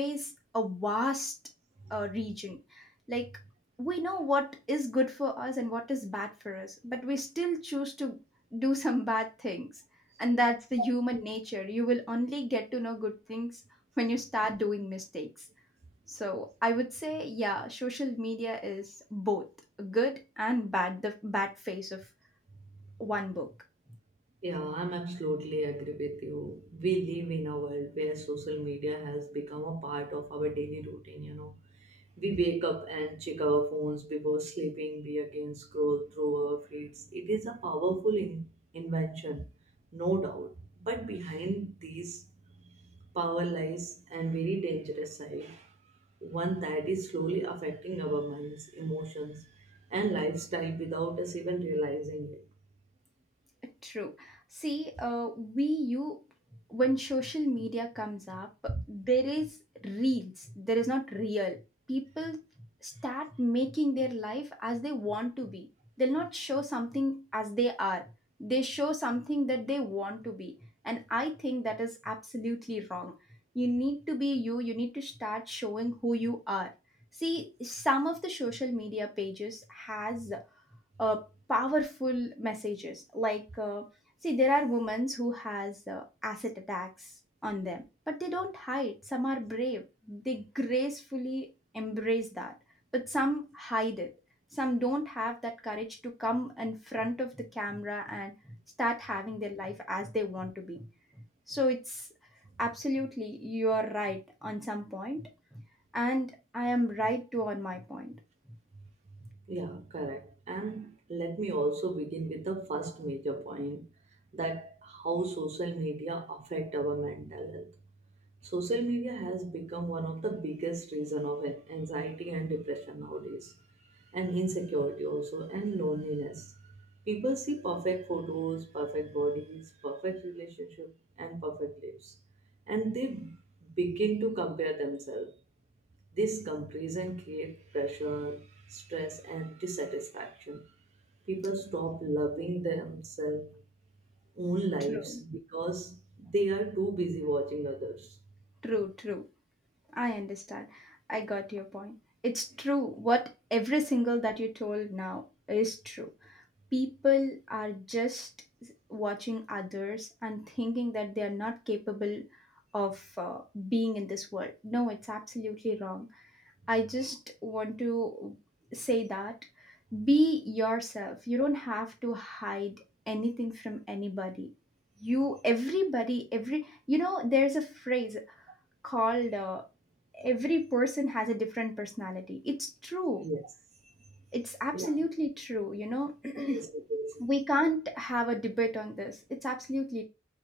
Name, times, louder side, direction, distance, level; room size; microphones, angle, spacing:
voice 1, 0.0-1.3 1.9-3.3 3.8-8.2 8.5-9.7 10.2-13.5 14.0-15.3 16.1-19.5 19.8-22.0 23.0-23.5 53.8-56.2 56.7-59.6 59.8-61.6 61.9-62.4 62.8-65.7 66.0-68.0 68.4-70.5 70.8-73.1 73.5-76.7 77.2-80.4 81.0-81.2 81.5-83.9 84.2-87.1 87.4-92.5 92.9-94.1 94.5-98.3 98.8-100.9 101.5-102.1 102.6-105.6 105.9-108.1 144.9-145.2 148.6-149.3 150.0-151.9 152.2-156.4 156.7-158.3 158.9-162.2 162.7-166.1 166.7-168.3 168.7-169.3 169.6-172.7 173.1-174.5 175.0-178.2 178.8-179.6 180.1-183.3 184.3-186.6 187.2-190.1, equal, ahead, 0.9 m, -32 dB
voice 2, 24.4-39.5 39.9-40.5 40.8-42.2 43.1-45.7 46.2-49.6 49.9-52.5 58.7-58.8 109.5-113.9 114.3-117.7 118.4-123.5 124.1-126.5 127.1-130.9 131.2-132.1 132.7-133.4 133.8-135.4 136.1-140.7 141.3-143.6 144.4-148.2 183.2-183.4 184.7-184.9 186.5-187.2, right 2 dB, 35° right, 0.5 m, -33 dB
4.3 x 3.0 x 2.6 m
head